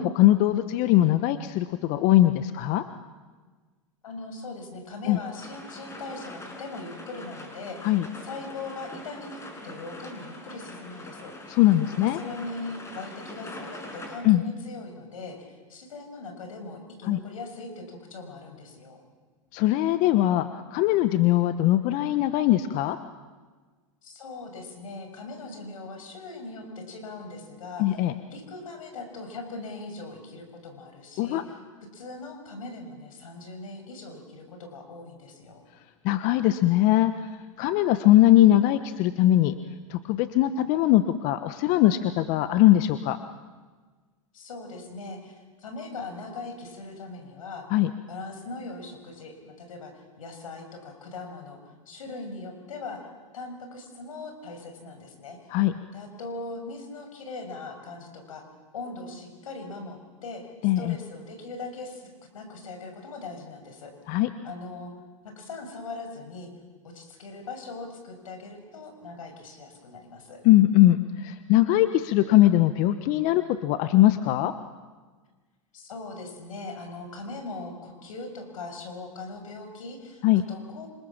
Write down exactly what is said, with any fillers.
他の動物よりも長生きすることが多いのですか？あの、そうですね。亀うん。は新陳代謝がとてもゆっくりなので、はい、細胞が傷みにくくて老化もゆっくり進むんです。そうなんですね。さらに外的ガスがとて環境にうん。強いので、自然の中でも生きはい。残りやすいっていう特徴もあるんですよ。それでは、亀の寿命はどのくらい長いんですか？そうですね。亀の寿命は種類によって違うんですが、ええ。リクガメだとひゃくねん以上生きることもあるし、うわ、普通の亀でもね、さんじゅうねん以上生きることが多いんですよ。長いですね。亀がそんなに長生きするために、特別な食べ物とかお世話の仕方があるんでしょうか？そうですね。亀が長生きするためには、はい。バランスの良い食事、まあ、例えば野菜とか果物、種類によってはタンパク質も大切なんですね。はい。で、あと、水のきれいな感じとか、温度をしっかり守って、ストレええ。スをできるだけ少なくしてあげることも大事なんです。はい。あの、たくさん触らずに落ち着ける場所を作ってあげると長生きしやすくなります。うんうん。長生きする亀でも病気になることはありますか？そうですね。あの、亀も呼吸とか消化の病気、はい。あと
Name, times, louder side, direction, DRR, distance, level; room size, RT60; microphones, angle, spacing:
voice 1, 0.0-2.8 5.1-5.2 7.8-8.0 11.5-12.2 14.2-14.4 17.1-17.2 19.5-23.0 27.8-28.1 31.2-31.4 36.0-37.1 37.6-39.5 39.9-43.2 47.7-47.9 55.5-55.7 60.6-61.0 64.1-64.3 70.4-74.5 80.2-80.4, left 14 dB, 50° left, 10 dB, 1.3 m, -21 dB
voice 2, 4.0-7.9 8.2-11.6 12.0-19.0 24.0-31.6 31.9-35.6 44.3-47.7 48.1-51.6 51.8-55.5 55.9-58.5 58.7-63.9 64.4-64.9 65.2-66.5 66.8-70.4 75.7-80.9, left 3 dB, 85° left, 5 dB, 6.7 m, -40 dB
sound 1, 5.3-14.2, left 1 dB, 15° left, 6.1 m, -43 dB
28.0 x 26.5 x 7.5 m, 1.4 s
hypercardioid pair, 110°, 17 cm